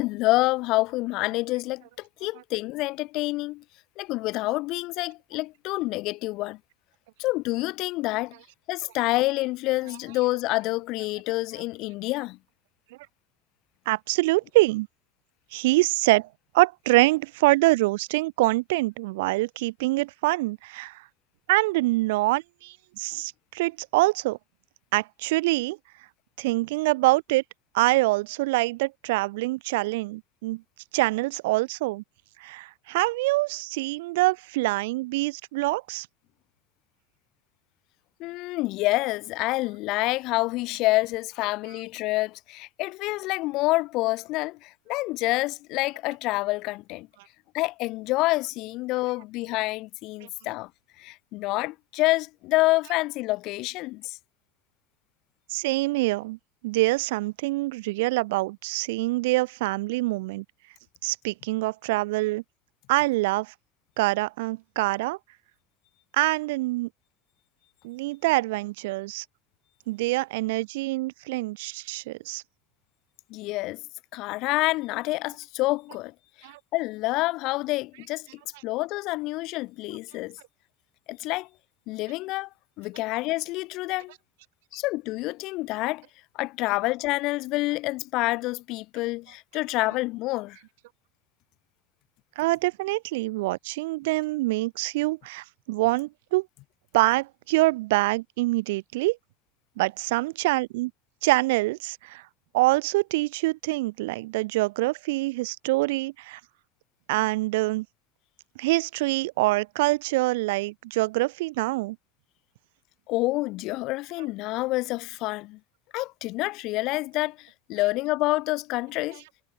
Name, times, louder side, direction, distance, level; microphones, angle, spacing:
voice 1, 0.0-3.6 4.0-6.6 7.2-8.4 8.7-12.4 38.2-47.1 47.5-50.7 51.0-54.2 73.3-73.8 74.1-76.1 76.4-80.4 81.1-81.5 81.9-82.5 82.8-84.1 84.7-86.1 86.3-90.6 113.1-115.6 115.9-119.2, left 20 dB, 55° left, 3.9 m, -27 dB
voice 2, 13.9-14.9 15.5-16.3 16.5-20.9 21.5-24.4 24.9-25.8 26.4-27.4 27.7-30.6 30.9-32.0 32.4-36.1 55.5-56.4 56.6-60.4 61.0-62.4 62.9-63.5 64.0-65.2 66.1-66.9 67.8-69.2 69.9-72.4 76.4-76.6 92.4-96.5 96.9-99.2 99.8-100.9 101.2-102.2 102.5-106.4 107.1-107.8 108.6-112.0, right 21 dB, 80° right, 0.6 m, -25 dB
supercardioid pair, 135°, 0 cm